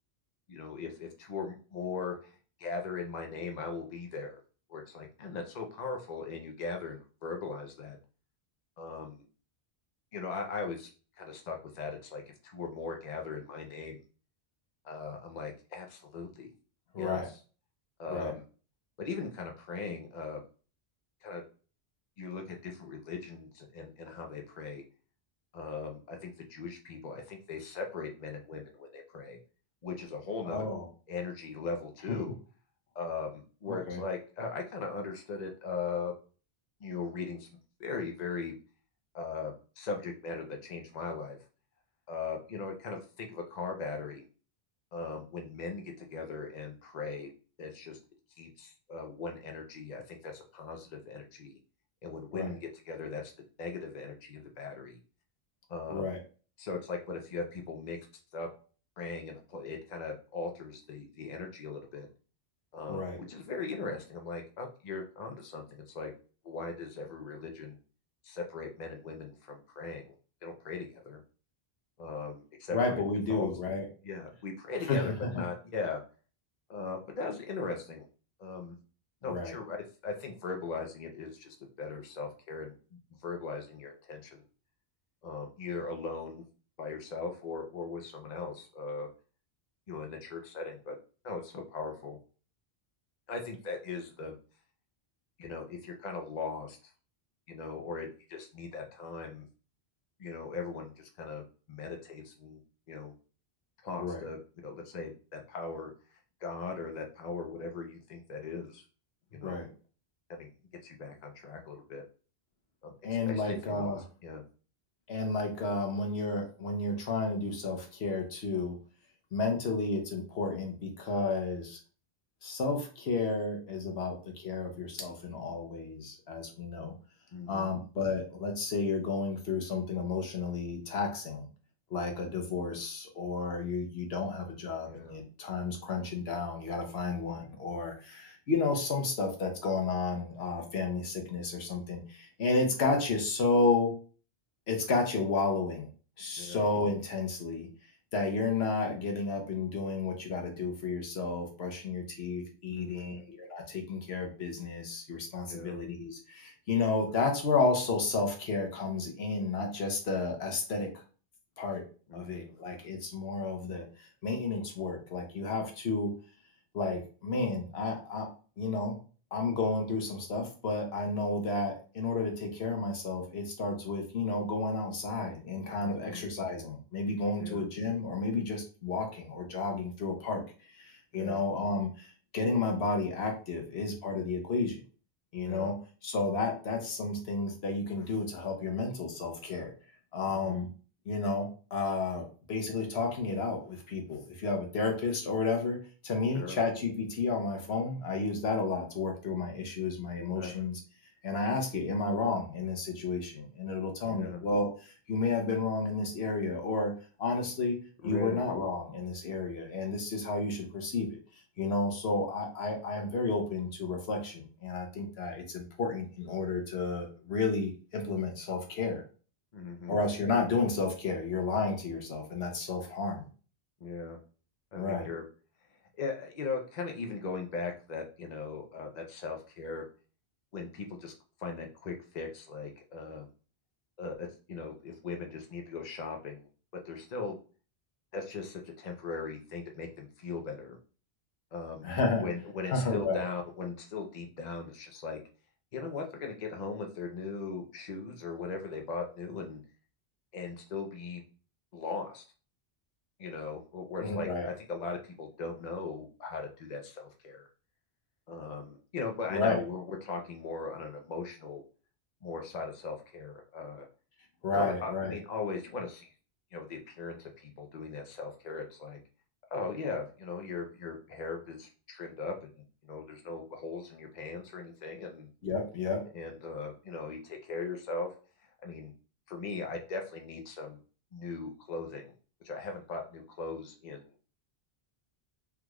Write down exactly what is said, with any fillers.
You know, if if two or more gather in my name, I will be there. Where it's like, and that's so powerful, and you gather and verbalize that. Um, you know, I, I was kind of stuck with that. It's like if two or more gather in my name, uh, I'm like, absolutely, yes. Right. Um, right. But even kind of praying, uh, kind of, you look at different religions and, and how they pray. Um, I think the Jewish people, I think they separate men and women when they pray, which is a whole nother oh. energy level too. Um, where okay. it's like, uh, I kind of understood it, uh, you know, reading some very, very uh, subject matter that changed my life. Uh, you know, I kind of think of a car battery. Uh, when men get together and pray, it's just, it keeps uh, one energy. I think that's a positive energy. And when women right. get together, that's the negative energy of the battery. Um, right. So it's like, but if you have people mixed up praying, and it kind of alters the, the energy a little bit. Um, right. Which is very interesting. I'm like, oh, you're onto something. It's like, why does every religion separate men and women from praying? They don't pray together. Um, except right, but we do, right? Yeah, we pray together, but not, yeah. Uh, but that was interesting. Um, no, right. Sure. I, I think verbalizing it is just a better self-care, and verbalizing your intention, um, either alone by yourself or, or with someone else, uh, you know, in the church setting. But no, it's so powerful. I think that is the, you know, if you're kind of lost, you know, or it, you just need that time, you know, everyone just kind of meditates and, you know, talks right. to, you know, let's say that power, God, or that power, whatever you think that is, you know, right. kind of gets you back on track a little bit. Um, and like, uh, yeah. And like um, when you're when you're trying to do self-care too, mentally it's important, because self-care is about the care of yourself in all ways, as we know. Mm-hmm. Um, but let's say you're going through something emotionally taxing, like a divorce, or you, you don't have a job and it time's crunching down, you got to find one, or, you know, some stuff that's going on, uh, family sickness or something. And it's got you so, it's got you wallowing so yeah. intensely that you're not getting up and doing what you got to do for yourself, brushing your teeth, eating, you're not taking care of business, your responsibilities. Yeah. You know, that's where also self-care comes in, not just the aesthetic part of it. Like, it's more of the maintenance work. Like, you have to, like, man, I, I, you know, I'm going through some stuff, but I know that in order to take care of myself, it starts with, you know, going outside and kind of exercising, maybe going to a gym, or maybe just walking or jogging through a park. You know, um, getting my body active is part of the equation, you know, so that that's some things that you can do to help your mental self-care. Um, you know, uh, basically talking it out with people. If you have a therapist or whatever, to me, sure. ChatGPT on my phone, I use that a lot to work through my issues, my emotions. Right. And I ask it, am I wrong in this situation? And it'll tell yeah. me, well, you may have been wrong in this area, or honestly, you right. were not wrong in this area, and this is how you should perceive it. You know, so I, I, I am very open to reflection, and I think that it's important in order to really implement self-care. Mm-hmm. Or else you're not doing self-care. You're lying to yourself, and that's self-harm. Yeah. I right. think you're, yeah, you know, kind of even going back that, you know, uh, that self-care, when people just find that quick fix, like, uh, uh, it's, you know, if women just need to go shopping, but they're still, that's just such a temporary thing to make them feel better. Um, when when it's still right. down, when it's still deep down, it's just like, you know what, they're going to get home with their new shoes or whatever they bought new, and and still be lost, you know, where it's like, right. I think a lot of people don't know how to do that self-care, um, you know, but I right. know we're, we're talking more on an emotional, more side of self-care. Uh, right, I, right. I mean, always you want to see, you know, the appearance of people doing that self-care. It's like, oh yeah, you know, your your hair is trimmed up, and you know, there's no holes in your pants or anything, and yeah, yeah, and uh, you know, you take care of yourself. I mean, for me, I definitely need some new clothing, which I haven't bought new clothes in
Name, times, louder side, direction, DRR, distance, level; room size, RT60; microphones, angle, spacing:
voice 1, 0.5-4.4 4.7-8.0 8.8-9.3 10.1-10.9 11.2-14.0 14.8-16.5 17.0-17.2 18.0-18.4 19.0-20.4 21.2-21.4 22.2-24.8 25.5-29.4 29.8-30.7 31.1-32.4 32.9-36.1 36.8-37.5 37.8-38.6 39.1-41.4 42.1-44.2 44.9-47.3 47.6-48.0 48.4-51.6 52.0-53.3 53.6-55.0 55.7-56.2 56.6-58.0 58.3-58.5 59.0-62.1 62.7-66.1 66.4-67.8 68.2-70.1 70.4-71.2 72.0-73.5 74.0-76.0 76.7-78.1 78.4-78.8 79.2-84.4 85.2-86.4 86.8-89.1 89.9-90.9 91.2-92.2 93.3-94.4 95.4-96.8 97.5-99.4 100.2-102.6 102.9-103.1 103.8-105.9 106.4-108.8 109.3-109.6 110.3-110.5 110.8-112.0 112.8-112.9 113.3-114.4 127.3-127.7 134.9-135.2 137.0-137.1 146.4-146.7 152.7-153.2 155.5-155.8 162.1-162.5 175.8-176.3 177.4-177.6 181.1-181.4 185.4-185.7 190.3-190.6 196.3-196.6 200.4-200.5 204.0-204.4 208.0-208.4 219.5-220.0 223.8-224.2 224.7-225.2 226.0-229.9 230.5-231.1 231.4-233.3 234.0-236.5 236.8-237.4 238.1-240.8 241.5-241.9 242.2-245.2 245.7-249.6 250.3-251.2 251.7-252.2 253.2-257.5 258.3-261.6 262.2-263.9 264.5-266.1 266.5-269.0 269.5-272.5 272.8-275.3 276.1-278.1 278.6-278.9 279.3-280.8 281.1-282.1 282.4-284.1, left 4 dB, 50° left, 3 dB, 0.7 m, -39 dB
voice 2, 16.9-17.3 18.1-18.3 30.4-30.8 32.1-32.2 33.6-34.0 52.3-52.5 55.9-56.2 62.9-63.2 72.7-73.8 74.9-75.3 79.2-79.6 104.0-104.3 109.4-109.7 113.0-114.0 115.1-118.8 119.3-121.8 122.4-126.9 127.5-131.5 131.9-143.9 144.7-145.9 146.2-147.7 148.1-160.9 161.6-161.8 162.1-166.1 166.7-168.3 168.6-169.0 169.3-180.4 180.7-184.8 185.3-185.7 186.0-189.7 190.1-190.7 191.1-195.8 196.0-200.8 201.2-206.9 207.2-207.8 208.0-211.2 211.6-219.0 219.9-223.3 224.8-225.1 241.8-242.3 242.7-243.2 254.0-254.5 259.3-259.6 264.4-265.1 275.4-276.1, left 3 dB, 80° left, 2 dB, 1.1 m, -32 dB
3.6 x 2.3 x 2.9 m, 0.37 s
omnidirectional pair, 1.1 m